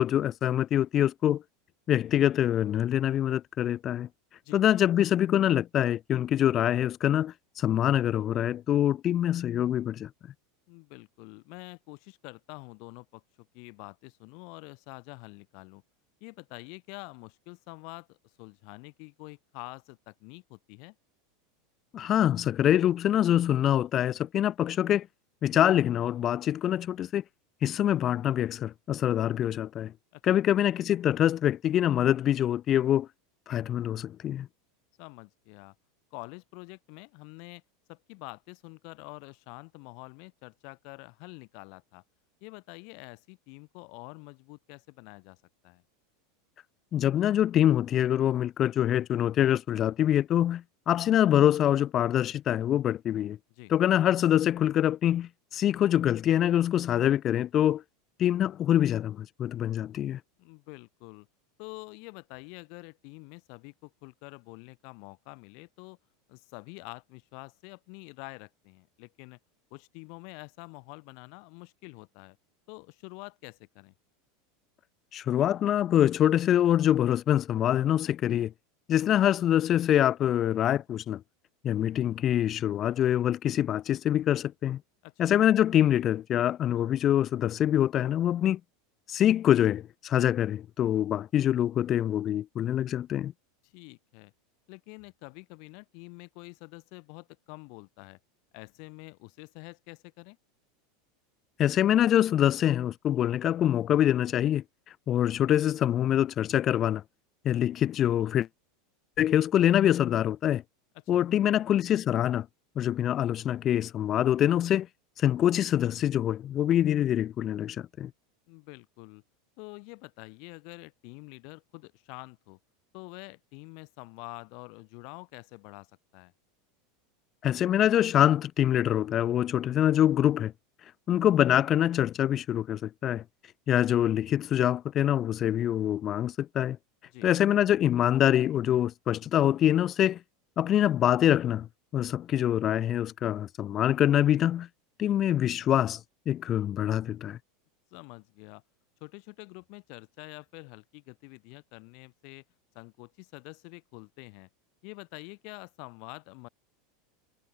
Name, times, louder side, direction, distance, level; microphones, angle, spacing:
voice 1, 0.0-1.4 1.9-4.1 4.5-10.1 21.9-25.1 25.4-27.2 27.6-29.9 30.3-33.1 33.5-34.5 46.9-53.4 53.7-57.8 58.2-60.2 75.1-78.5 78.9-81.2 81.6-84.8 85.2-88.6 89.1-93.3 101.6-104.6 105.1-107.0 107.4-108.5 109.2-110.6 111.1-112.5 112.8-114.9 115.2-118.1 127.4-130.5 131.1-133.2 133.7-136.8 137.2-140.2 140.6-141.7 141.9-144.7 145.0-146.0 146.3-147.4, left 11 dB, 40° left, 0.4 m, -25 dB
voice 2, 10.7-13.2 13.5-15.8 16.2-21.0 30.1-30.4 35.0-35.8 36.1-37.6 37.9-42.0 42.4-45.8 53.6-53.7 60.4-61.3 61.6-66.0 66.3-69.4 69.7-72.4 72.7-73.9 85.0-85.3 93.6-94.3 94.7-98.2 98.5-100.4 110.9-111.2 118.5-119.2 119.6-122.6 122.9-126.3 137.1-137.3 147.9-148.6 149.0-152.4 152.8-154.5 154.8-156.5, left 39 dB, 55° left, 1.6 m, -47 dB
hypercardioid pair, 85°, 0 cm